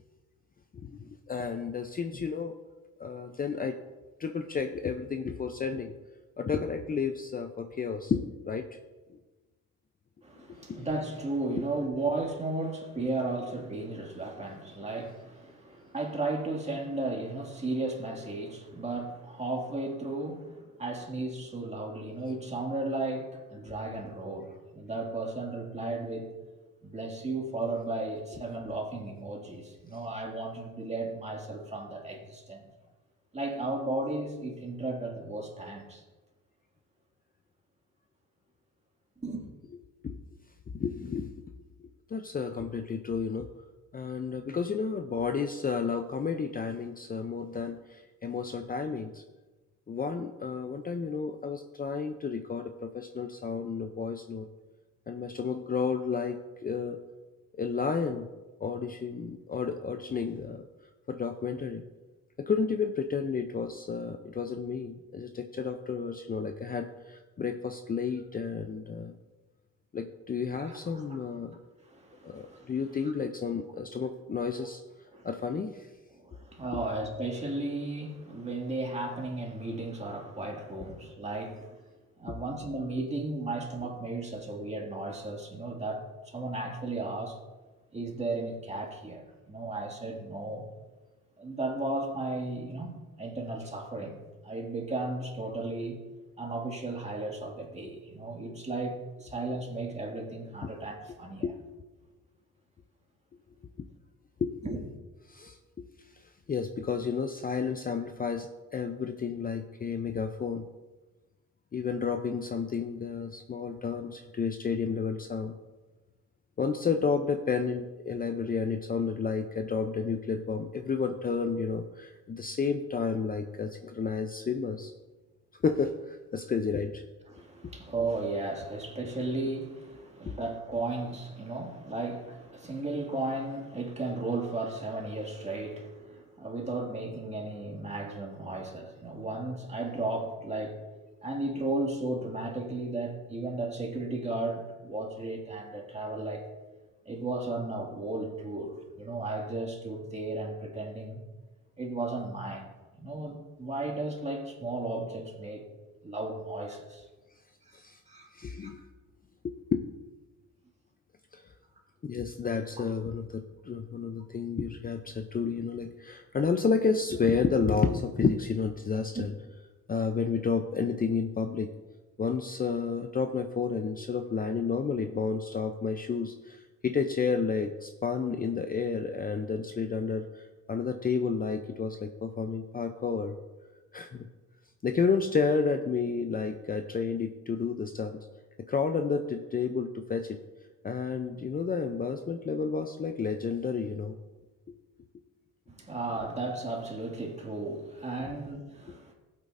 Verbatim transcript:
And uh, since you know, uh, then I triple check everything before sending. Autocorrect leaves uh, for chaos, right? That's true. You know, voice notes we are also dangerous weapons. Like I try to send a you know serious message, but halfway through I sneezed so loudly. You know, it sounded like a dragon roar. That person replied with "bless you" followed by seven laughing emojis. You know, I wanted to delete myself from that existence. Like our bodies, it interrupted at the worst times. That's uh, completely true, you know. And uh, because you know, our bodies uh, love comedy timings uh, more than emotional timings. One uh, one time, you know, I was trying to record a professional sound voice note, and my stomach growled like uh, a lion audition aud- auditioning uh, for documentary. I couldn't even pretend it was uh, it wasn't me. I just texted afterwards, you know, like I had breakfast late and. Uh, like, do you have some? Uh, uh, do you think like some uh, stomach noises are funny? Oh, especially when they're happening in meetings or quiet rooms. Like uh, once in the meeting, my stomach made such a weird noises. You know that someone actually asked, "Is there any cat here?" You know, I said no. That was my you know internal suffering. It becomes totally unofficial highlights of the day. You know, it's like silence makes everything hundred times funnier. Yes, because you know silence amplifies everything like a megaphone. Even dropping something uh, small turns into a stadium level sound. Once I dropped a pen in a library and it sounded like I dropped a nuclear bomb. Everyone turned, you know, at the same time like uh, synchronized swimmers. That's crazy, right? Oh yes, especially that coins, you know, like a single coin, it can roll for seven years straight uh, without making any maximum noises. You know, once I dropped like, and it rolled so dramatically that even that security guard watched it and uh, traveled like it was on a whole tour. You know, I just stood there and pretending it wasn't mine. You know, why does like small objects make loud noises? Yes, that's uh, one of the one of the thing you have said truly, you know, like, and also like I swear the laws of physics, you know, disaster uh, when we drop anything in public. Once uh, dropped my phone and instead of landing normally, it bounced off my shoes, hit a chair, like spun in the air, and then slid under another table like it was like performing parkour. Like everyone stared at me like I trained it to do the stunts. I crawled under the table to fetch it, and you know the embarrassment level was like legendary. You know. Uh, that's absolutely true. And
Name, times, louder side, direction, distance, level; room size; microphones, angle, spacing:
voice 1, 0.7-2.6 3.0-3.8 4.2-5.9 6.4-8.7 9.1-9.2 10.5-10.8 40.0-40.2 40.7-41.3 41.8-43.5 43.9-49.2 49.9-54.5 55.1-57.0 57.6-58.3 58.6-60.6 61.1-61.8 62.4-69.2 69.9-71.6 72.2-74.8 75.2-75.9 101.4-101.5 104.4-104.6 105.3-105.9 106.5-110.7 111.7-115.5 116.6-124.9 125.6-127.0 127.6-127.7 157.8-158.0 158.3-158.8 159.4-159.8 161.3-161.4 162.0-169.3 169.9-171.7 172.2-183.3 183.9-184.2 184.8-188.2 188.7-190.4 190.8-194.2 194.7-194.8 198.9-199.0, left 5 dB, 30° left, 0.5 m, -31 dB
voice 2, 10.2-26.3 26.8-32.6 33.3-36.0 39.2-39.5 70.5-71.2 71.8-72.7 73.0-73.1 75.1-75.3 76.1-81.8 82.2-87.4 87.9-90.7 91.4-96.0 96.4-101.5 104.6-104.8 127.3-140.8 141.2-146.4 147.1-151.2 151.8-155.7 156.0-157.1 157.6-158.3 158.6-158.7 169.1-169.3 195.7-199.1, right 2 dB, 20° right, 2.1 m, -35 dB
15.0 x 8.2 x 2.6 m
cardioid pair, 90°, 30 cm